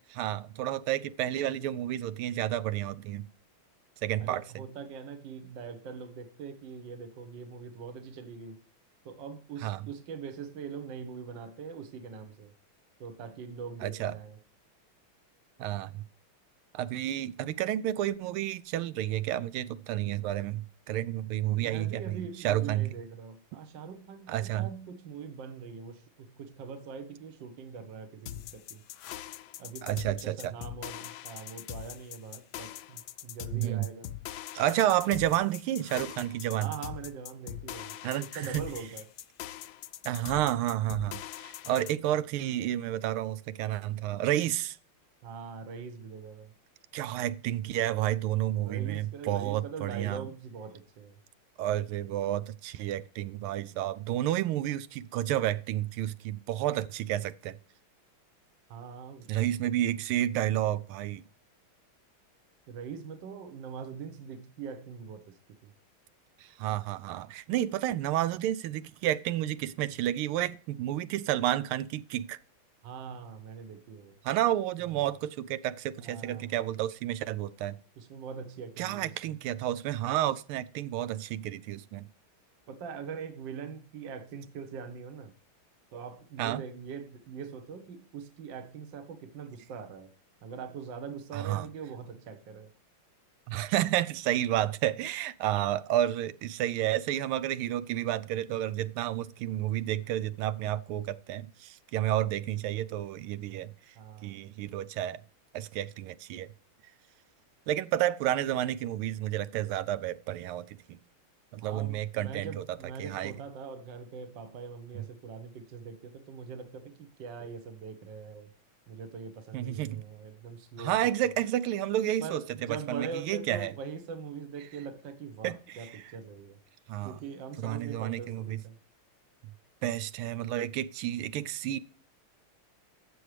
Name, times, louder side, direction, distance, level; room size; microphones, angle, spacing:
voice 1, 0.0-3.3 4.0-4.4 9.6-9.8 13.8-14.1 15.6-16.0 16.7-22.9 24.3-24.7 29.8-30.5 33.5-33.9 34.5-36.7 38.0-38.7 40.0-44.8 46.9-50.2 51.6-57.6 59.3-61.2 66.6-72.4 74.2-77.8 78.8-82.1 86.4-86.6 91.3-91.7 93.5-103.7 104.2-105.2 105.5-106.5 107.7-111.0 111.5-112.6 113.0-113.3 114.9-115.0 119.5-120.0 120.8-123.7 125.4-126.0 126.9-127.2 127.6-128.6 129.8-131.8, right 13 dB, 85° right, 1.5 m, -31 dB
voice 2, 4.2-8.6 9.0-12.5 13.0-14.4 21.6-28.8 29.6-34.1 36.5-39.0 45.2-46.5 48.6-51.2 58.7-59.3 62.7-65.4 65.6-65.7 72.8-74.2 74.9-75.0 76.0-76.6 78.0-79.3 82.7-85.3 85.9-90.1 90.4-92.7 103.9-104.4 111.6-118.5 118.9-121.3 122.2-126.6 127.0-128.8, right 6 dB, 65° right, 1.7 m, -42 dB
sound 1, 28.3-42.0, left 12 dB, 75° left, 1.3 m, -42 dB
13.5 x 7.9 x 3.3 m
omnidirectional pair, 2.3 m